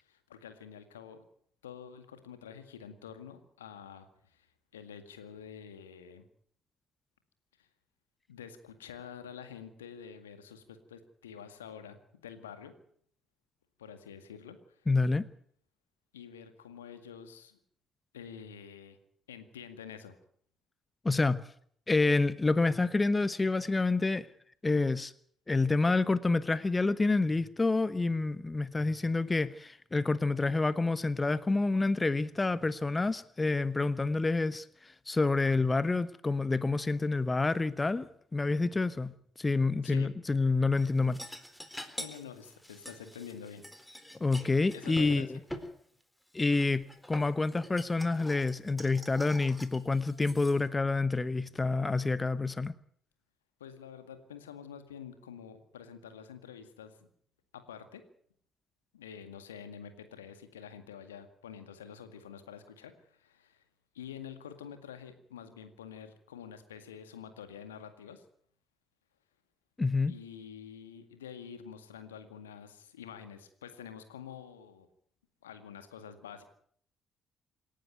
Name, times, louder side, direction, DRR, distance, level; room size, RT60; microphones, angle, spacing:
voice 1, 0.0-1.2 1.6-4.5 4.7-6.3 7.6-7.7 8.3-12.7 13.8-14.9 16.1-17.6 18.1-19.0 19.3-20.2 39.8-40.1 41.7-43.6 44.7-45.3 53.6-57.0 57.5-58.0 58.9-63.6 63.9-68.2 70.1-74.9 75.4-76.4, left 8 dB, 80° left, 9 dB, 2.0 m, -48 dB
voice 2, 14.9-15.3 21.0-21.4 21.9-24.3 24.6-25.1 25.5-39.1 39.4-41.2 44.2-45.4 46.3-46.8 47.1-52.7 69.8-70.1, left 3 dB, 20° left, 16 dB, 1.0 m, -28 dB
sound 1, 40.8-45.7 46.3-50.6, left 1 dB, 5° left, 3.9 m, -46 dB
27.0 x 11.5 x 9.2 m, 0.62 s
figure-of-eight pair, 45°, 0 cm